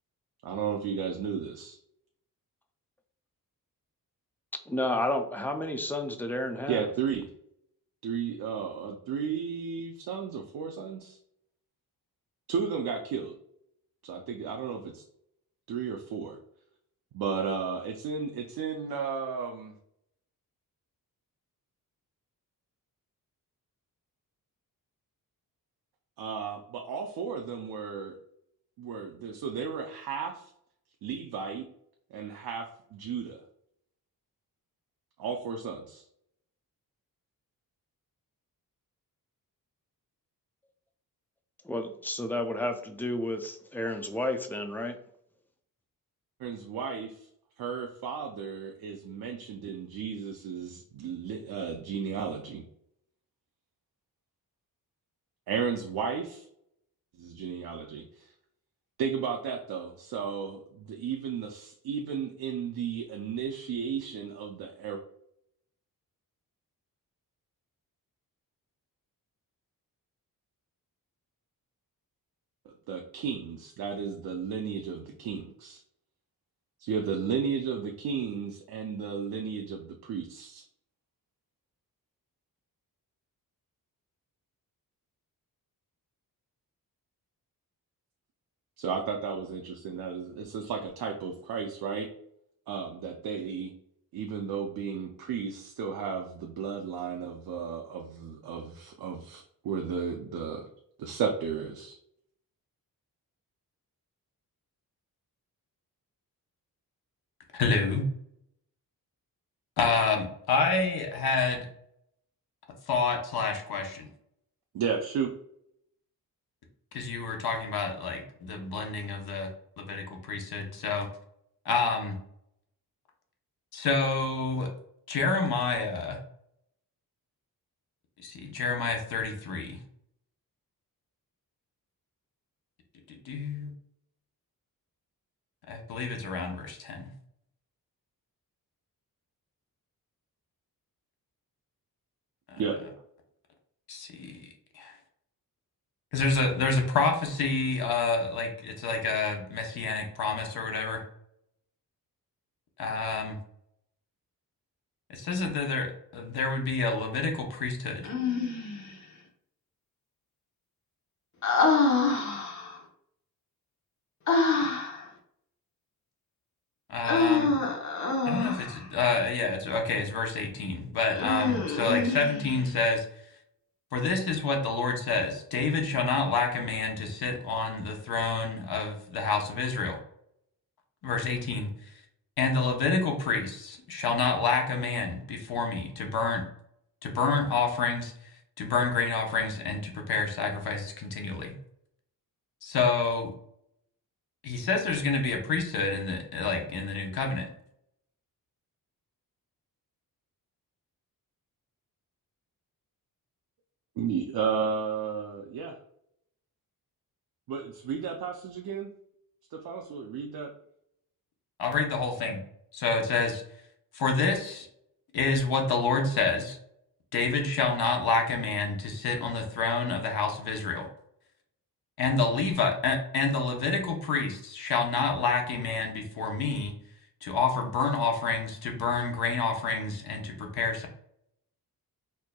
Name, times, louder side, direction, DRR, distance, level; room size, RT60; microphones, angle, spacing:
voice 1, 0.4-1.8 6.7-7.3 8.0-11.2 12.5-13.3 14.0-15.0 15.7-16.4 17.1-19.7 26.2-28.2 28.8-30.5 31.0-31.7 32.1-33.4 35.2-36.0 46.4-47.3 47.6-52.6 55.5-56.5 57.2-58.3 59.0-65.0 72.9-75.8 76.8-80.7 88.8-92.1 92.7-93.7 94.1-100.7 101.0-102.0 114.7-115.3 142.6-142.8 204.0-205.8 207.5-208.9 209.5-210.5, right 6 dB, 75° right, 2 dB, 0.5 m, -34 dB
voice 2, 4.7-6.9 41.6-45.0, left 1 dB, 5° left, 6 dB, 0.3 m, -31 dB
voice 3, 107.5-108.0 109.8-111.7 112.9-114.1 116.9-119.5 119.8-121.1 121.6-122.2 123.7-124.7 125.1-126.2 128.2-129.8 133.3-133.7 135.7-137.1 142.5-142.6 143.9-144.4 144.7-144.9 146.1-151.0 152.8-153.4 155.1-155.9 156.1-158.1 166.9-167.6 168.3-173.0 173.9-180.0 181.0-181.7 182.4-186.4 187.0-188.1 188.6-191.5 192.6-193.3 194.4-197.5 211.6-212.4 212.7-213.4 213.9-214.7 215.1-216.6 217.1-220.9 222.0-226.7 227.2-230.9, left 4 dB, 80° left, 2 dB, 0.9 m, -28 dB
Human voice, 158.0-158.9 161.4-162.8 164.3-165.0 167.0-168.8 171.1-172.7, left 4 dB, 50° left, 0.8 m, -26 dB
4.3 x 2.6 x 2.2 m, 0.71 s
wide cardioid pair, 110°, 37 cm